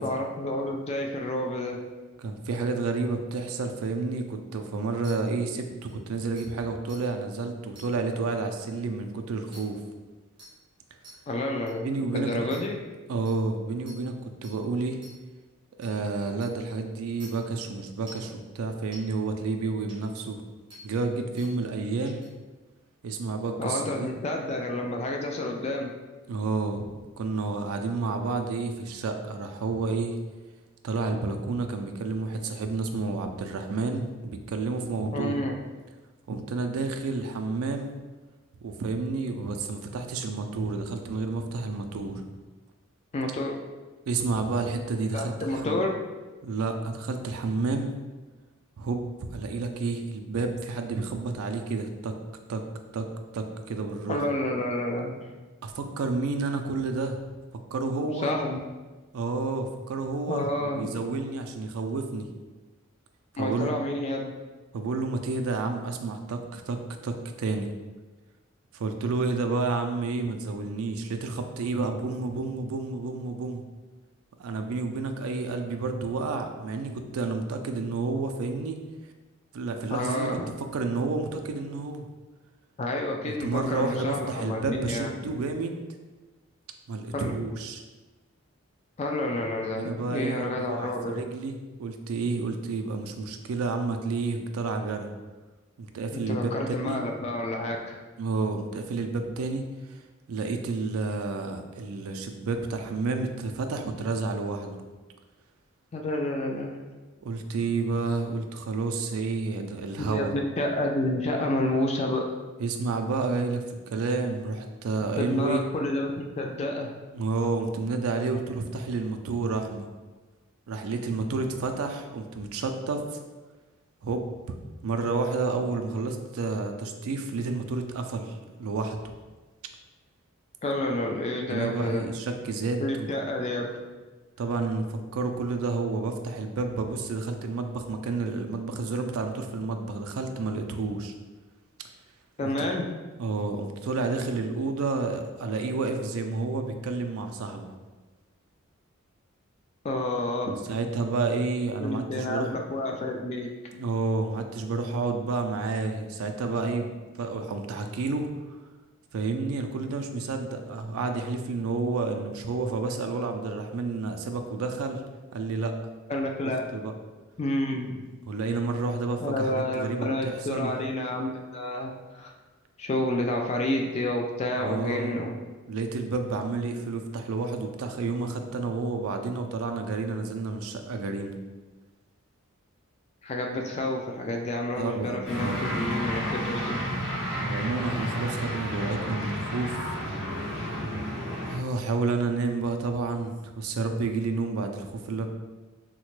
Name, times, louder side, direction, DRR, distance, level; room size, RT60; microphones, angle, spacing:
voice 1, 0.0-1.8 11.3-12.7 23.6-25.9 35.1-35.6 43.1-43.6 45.1-45.9 54.1-55.1 58.0-58.6 60.3-60.9 63.4-64.3 79.9-80.5 82.8-85.1 87.1-87.3 89.0-91.2 96.1-98.0 105.9-106.8 110.0-112.3 115.2-116.1 116.4-116.9 130.6-132.0 132.8-133.7 142.4-142.9 149.8-150.6 151.8-153.5 166.1-166.6 167.4-168.0 169.2-172.3 172.8-175.4 183.2-186.8, left 1 dB, 30° left, 1 dB, 0.3 m, -29 dB
voice 2, 2.2-9.8 11.8-12.5 13.1-15.0 15.8-20.4 20.8-22.2 23.0-24.1 26.3-26.9 27.2-30.2 30.8-35.4 36.3-37.9 38.6-42.2 44.1-45.8 46.4-47.9 48.8-49.0 49.3-52.1 52.5-52.6 52.9-53.1 53.3-54.2 55.6-57.2 57.7-58.3 59.1-62.3 63.4-63.7 64.7-67.7 68.7-73.6 74.4-78.8 79.5-80.3 80.6-82.1 83.2-85.8 86.9-87.8 89.8-95.1 95.8-96.5 96.8-97.0 98.2-99.6 100.3-104.8 107.2-110.3 112.6-115.6 117.1-119.9 120.7-123.2 124.0-124.3 124.8-129.0 131.5-133.1 134.4-141.1 142.4-142.5 143.2-147.7 150.4-152.5 153.8-158.3 159.1-165.0 165.3-165.7 166.7-166.9 168.3-170.7 174.6-175.2 175.7-181.4 184.8-185.7 187.4-189.7 191.4-195.3, right 3 dB, 90° right, 5 dB, 0.4 m, -30 dB
sound 1, 5.0-5.1 5.9-6.0 6.4-6.5 6.9-7.0 7.7-7.9 9.5-9.6 10.4-10.5 11.0-11.1 11.7-11.8 12.5-12.6 13.2-13.3 13.9-14.0 14.4-14.5 15.0-15.1 15.8-15.9 16.4-16.5 17.2-17.3 18.1-18.3 18.9-19.0 19.9-20.0 20.7-20.8 21.4-21.5 22.0-22.3, right 2 dB, 20° right, 0.6 m, -47 dB
sound 2, 185.2-191.6, equal, 65° left, 1.1 m, -31 dB
3.8 x 2.1 x 3.0 m, 1.2 s
head